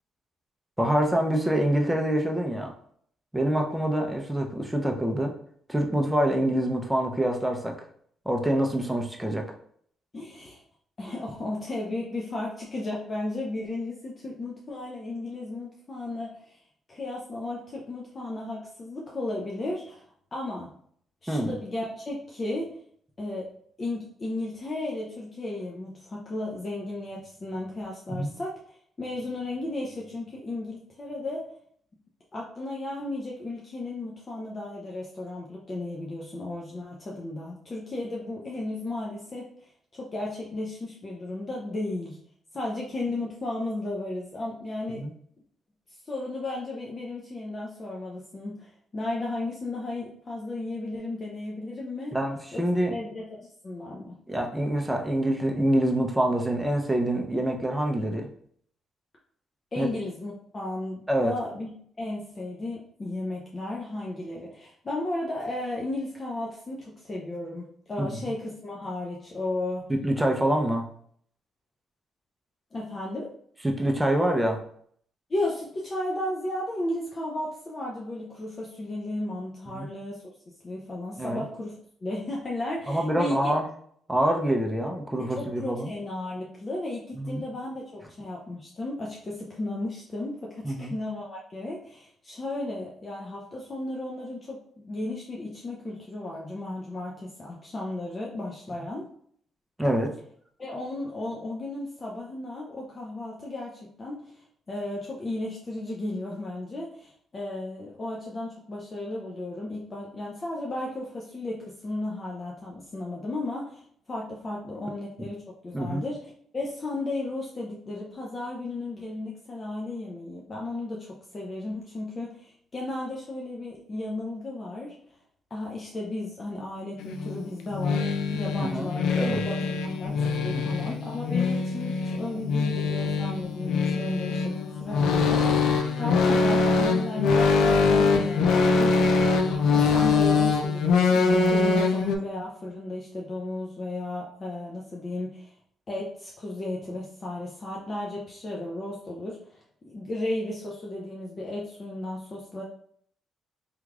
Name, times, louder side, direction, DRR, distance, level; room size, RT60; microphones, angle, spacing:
voice 1, 0.8-2.7 3.3-5.3 5.7-7.8 8.3-9.5 21.3-21.5 28.1-28.3 44.9-45.1 52.1-53.0 54.3-58.3 59.8-59.9 61.1-61.3 68.0-68.3 69.9-70.8 73.6-74.6 79.7-79.9 81.2-81.4 82.9-83.7 84.1-85.9 87.2-87.4 90.6-90.9 99.8-100.1 115.7-116.0 128.6-129.4 130.5-130.8, right 1 dB, 5° right, 2 dB, 0.6 m, -26 dB
voice 2, 10.1-10.6 11.0-16.6 16.9-20.0 20.3-20.7 21.2-22.8 23.2-23.5 23.8-28.5 29.0-31.4 32.3-42.2 42.5-45.0 46.1-52.2 52.5-54.2 59.7-69.9 72.7-73.3 75.3-80.3 80.6-81.7 82.0-83.4 85.2-99.1 100.6-113.8 114.1-125.0 125.5-135.7 135.9-145.5 145.9-152.6, left 2 dB, 35° left, -3 dB, 0.6 m, -34 dB
sound 1, 127.0-142.2, left 4 dB, 80° left, 0.4 m, -23 dB
3.5 x 3.0 x 2.4 m, 0.63 s
cardioid pair, 90°, 0 cm